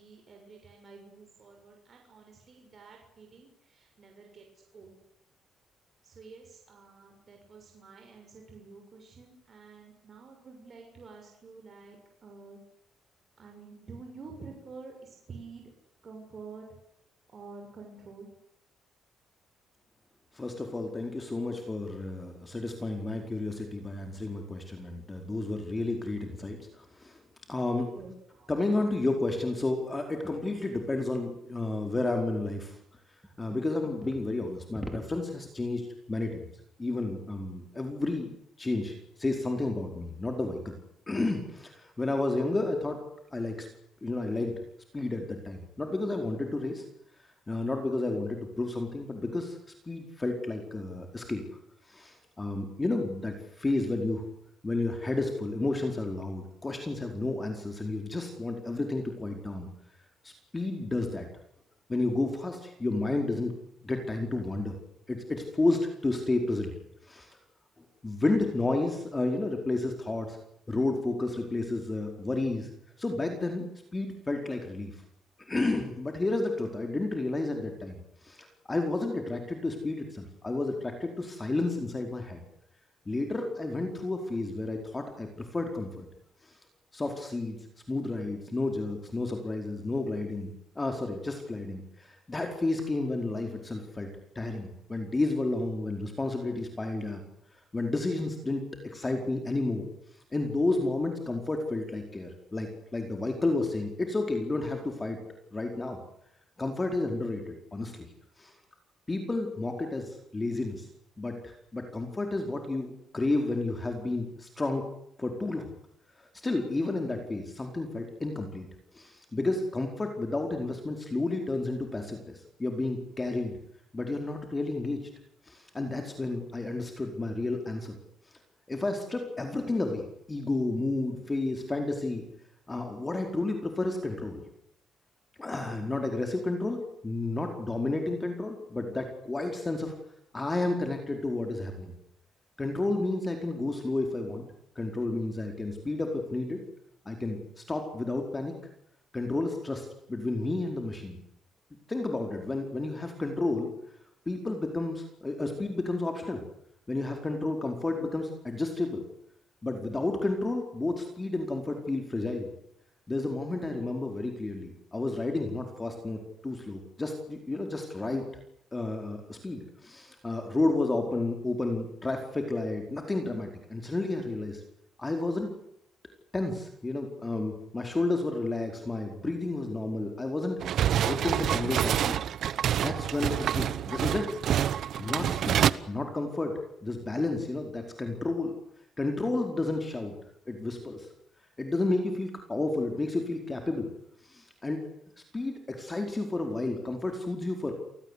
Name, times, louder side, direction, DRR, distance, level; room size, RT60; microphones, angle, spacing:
voice 1, 0.0-5.0 6.0-12.6 13.4-15.7 16.0-16.7 17.3-18.3 27.9-28.5, right 4 dB, 45° right, 1 dB, 6.9 m, -49 dB
voice 2, 20.3-27.2 27.5-27.9 28.5-32.8 33.4-36.4 36.8-38.3 38.6-40.8 41.1-43.0 43.3-43.7 44.0-44.6 44.9-46.8 47.5-49.6 49.9-51.4 51.9-54.2 54.6-59.7 60.2-61.3 61.9-63.5 63.8-64.7 65.1-66.7 67.0-67.4 67.8-70.4 70.7-72.7 73.0-73.6 73.9-74.9 75.5-82.4 83.1-86.1 86.4-86.5 86.9-87.6 87.9-94.1 94.3-97.2 97.7-99.8 100.3-105.2 105.5-106.0 106.6-108.1 108.4-108.5 109.1-110.9 111.2-114.8 115.2-115.7 116.2-118.7 118.9-123.6 123.9-125.1 125.5-128.0 128.7-132.2 132.7-134.4 135.4-139.9 140.3-141.9 142.6-144.4 144.7-146.6 147.0-148.5 149.1-151.2 151.9-153.7 154.3-156.4 156.9-159.0 159.6-162.5 163.1-168.3 168.7-174.6 175.0-175.5 176.3-180.6 181.0-182.2 182.5-184.3 185.0-188.5 189.0-190.1 190.5-191.1 191.6-193.9 194.2-194.8 195.3-197.7, left 2 dB, 20° left, 4 dB, 4.6 m, -31 dB
sound 1, 30.2-31.1 33.2-34.3 34.7-35.7, equal, ahead, 5.4 m, -42 dB
sound 2, 180.6-185.7, right 10 dB, 70° right, 1.0 m, -27 dB
30.0 x 19.0 x 8.4 m, 0.77 s
cardioid pair, 90°, 0 cm